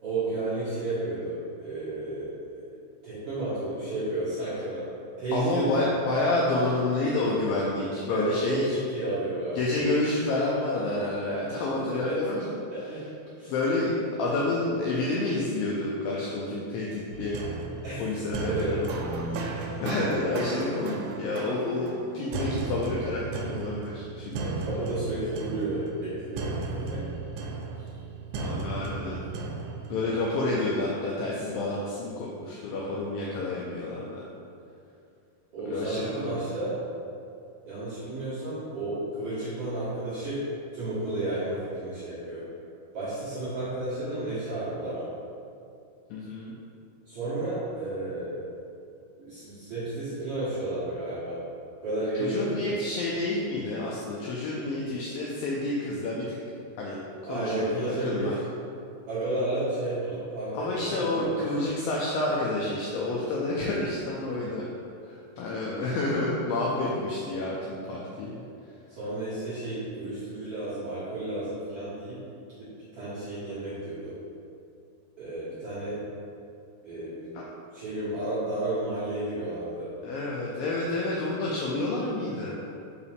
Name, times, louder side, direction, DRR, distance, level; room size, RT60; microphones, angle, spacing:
voice 1, 0.0-2.4 3.0-4.9 5.2-5.8 8.1-9.8 11.9-12.2 12.7-13.1 13.4-13.5 17.8-18.1 18.5-18.9 24.6-26.5 26.8-27.1 33.2-33.5 35.5-36.8 37.6-42.4 42.9-45.0 47.0-48.4 49.2-51.4 51.8-52.8 57.3-58.4 59.1-61.9 68.9-72.2 72.5-74.1 75.2-76.0 76.8-77.3 77.7-79.9, right 1 dB, 55° right, -14 dB, 1.6 m, -32 dB
voice 2, 5.3-8.7 9.6-12.6 13.5-17.5 18.0-18.9 19.8-24.9 28.4-29.2 29.9-34.2 35.7-36.4 46.1-46.6 52.2-56.4 56.8-57.0 57.3-58.4 60.5-64.7 65.0-68.4 77.3-77.4 80.0-82.5, left 2 dB, 85° left, -4 dB, 2.0 m, -29 dB
sound 1, 17.1-30.0, right 3 dB, 85° right, 2.7 m, -35 dB
5.7 x 4.8 x 3.4 m, 2.5 s
omnidirectional pair, 4.7 m